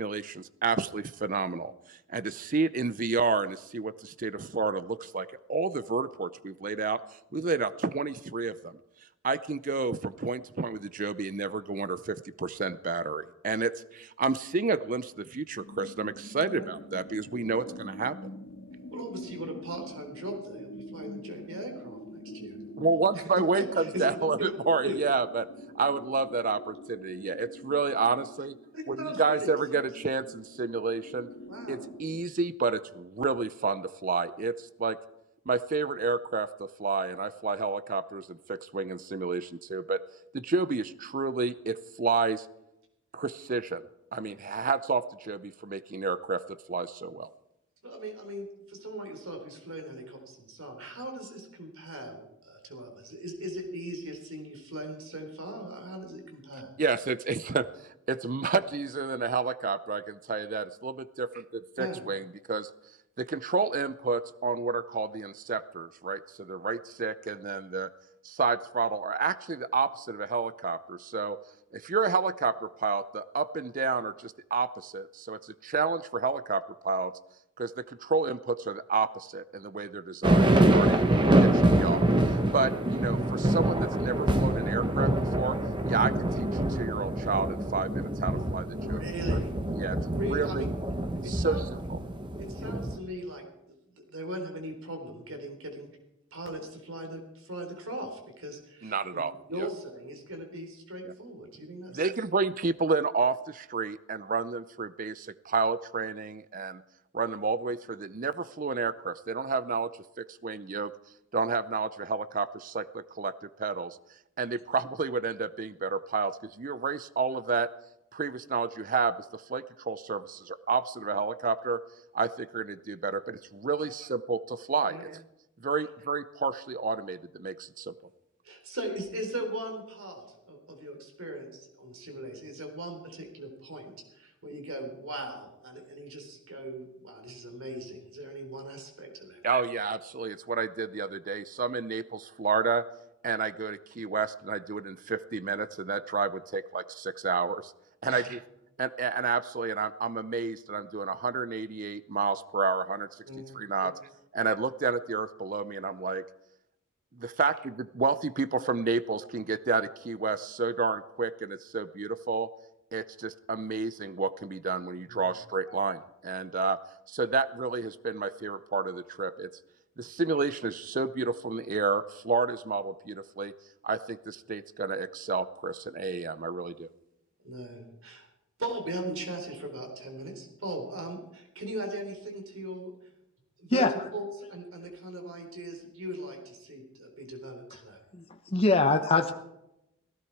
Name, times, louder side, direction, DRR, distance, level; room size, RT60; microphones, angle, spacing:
voice 1, 0.0-7.0 7.3-8.8 9.2-18.1 22.8-25.5 25.7-28.6 28.9-31.3 31.7-35.0 35.5-40.0 40.3-42.5 43.1-43.8 44.1-46.4 46.7-47.3 56.8-57.7 58.1-62.2 62.5-62.7 63.2-67.9 68.2-71.4 71.7-77.1 77.6-81.0 81.4-85.6 85.8-89.0 89.8-90.0 90.3-90.7 91.3-91.6 91.9-92.0 98.8-99.7 101.0-101.1 101.9-106.8 107.1-109.9 110.2-110.9 111.3-114.0 114.4-117.7 118.1-121.8 122.1-125.2 125.6-127.9 139.4-142.8 143.2-147.7 148.0-148.4 148.8-153.3 153.5-153.9 154.3-156.2 157.1-162.5 162.9-166.8 167.1-169.5 170.0-173.5 173.8-176.9, right 4 dB, 40° right, 17 dB, 0.6 m, -30 dB
sound 1, 15.6-32.2, left 1 dB, 75° left, 1.6 m, -45 dB
voice 2, 18.9-22.6 23.1-23.2 23.5-24.1 24.4-24.5 24.8-25.0 28.7-29.5 31.5-31.8 47.8-56.7 61.8-62.0 88.7-89.5 90.1-90.7 91.2-91.7 92.4-93.4 94.1-95.9 96.3-99.2 99.5-102.0 123.8-123.9 124.9-125.0 128.4-139.4 148.0-148.3 153.3-153.5 153.8-153.9 165.1-165.2 165.7-165.8 177.4-178.3 178.6-182.9 183.6-188.0, right 1 dB, 80° right, 4 dB, 4.0 m, -39 dB
sound 2, 80.2-93.0, right 1 dB, 20° right, 0.9 m, -26 dB
voice 3, 188.1-189.3, left 3 dB, 25° left, 6 dB, 1.0 m, -24 dB
18.0 x 16.0 x 4.8 m, 0.85 s
head